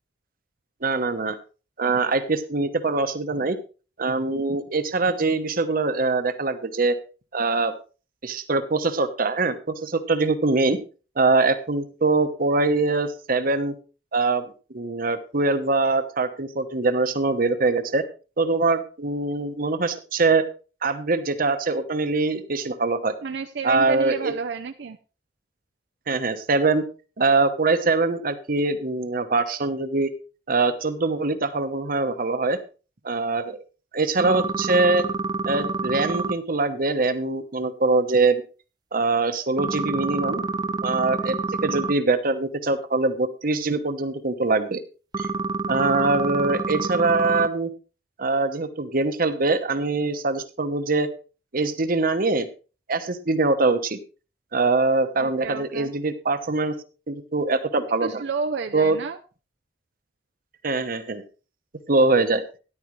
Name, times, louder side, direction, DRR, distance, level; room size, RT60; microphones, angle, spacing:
voice 1, 0.8-1.4 1.8-3.6 4.0-7.0 7.3-7.7 8.2-10.8 11.2-13.7 14.1-14.4 14.7-18.0 18.4-20.4 20.8-23.1 23.6-24.3 26.1-26.8 27.2-30.1 30.5-32.6 33.0-33.6 33.9-35.1 35.4-38.4 38.9-40.4 40.8-41.4 41.6-44.8 45.2-45.3 45.7-47.7 48.2-51.1 51.5-52.5 52.9-54.0 54.5-56.7 57.1-58.2 58.7-59.0 60.6-61.2 61.9-62.4, right 3 dB, 55° right, 9 dB, 1.0 m, -23 dB
voice 2, 23.2-25.0 55.2-55.9 58.0-59.2, right 5 dB, 75° right, 5 dB, 0.6 m, -30 dB
sound 1, 34.2-36.3 39.6-41.9 45.1-47.5, right 3 dB, 25° right, 0.4 m, -27 dB
13.5 x 11.0 x 3.2 m, 0.35 s
head